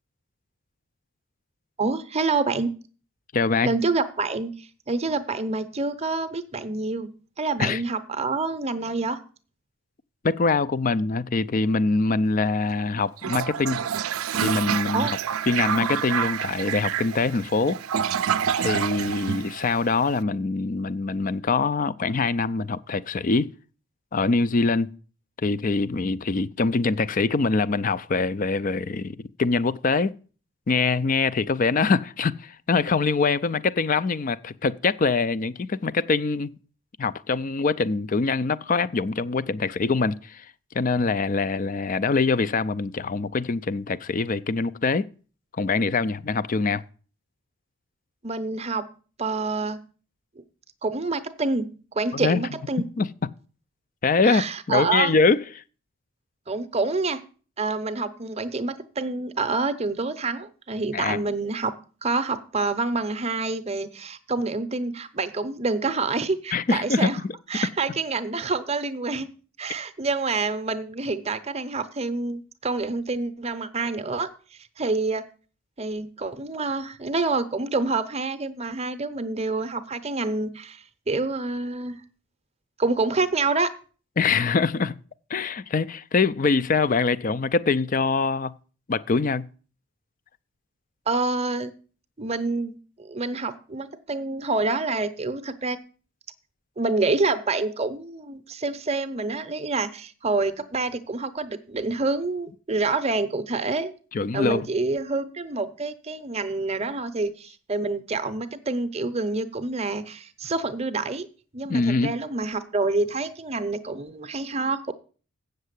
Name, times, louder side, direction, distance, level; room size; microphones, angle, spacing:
voice 1, 1.8-2.7 3.6-7.1 7.4-9.2 14.9-15.1 48.2-48.8 49.2-49.8 50.8-52.8 54.2-55.1 56.5-57.2 57.6-61.7 62.0-67.2 67.5-69.3 69.6-74.3 74.8-75.2 75.8-82.0 82.8-83.7 91.1-91.7 92.2-95.8 96.8-103.9 104.3-111.3 111.5-114.9, right 3 dB, 30° right, 0.7 m, -27 dB
voice 2, 3.3-3.7 7.6-7.8 10.2-13.8 14.4-15.1 15.5-17.8 18.6-23.5 24.1-24.9 25.4-30.1 30.7-36.5 37.0-40.5 40.7-45.1 45.5-46.8 52.1-52.4 53.0-53.1 54.0-55.6 60.9-61.2 66.5-67.1 84.2-84.9 85.3-88.5 88.9-89.5 104.1-104.7 111.7-112.1, left 4 dB, 35° left, 0.4 m, -24 dB
Toilet flush, 13.2-20.1, right 8 dB, 75° right, 0.5 m, -27 dB
8.3 x 6.7 x 8.1 m
head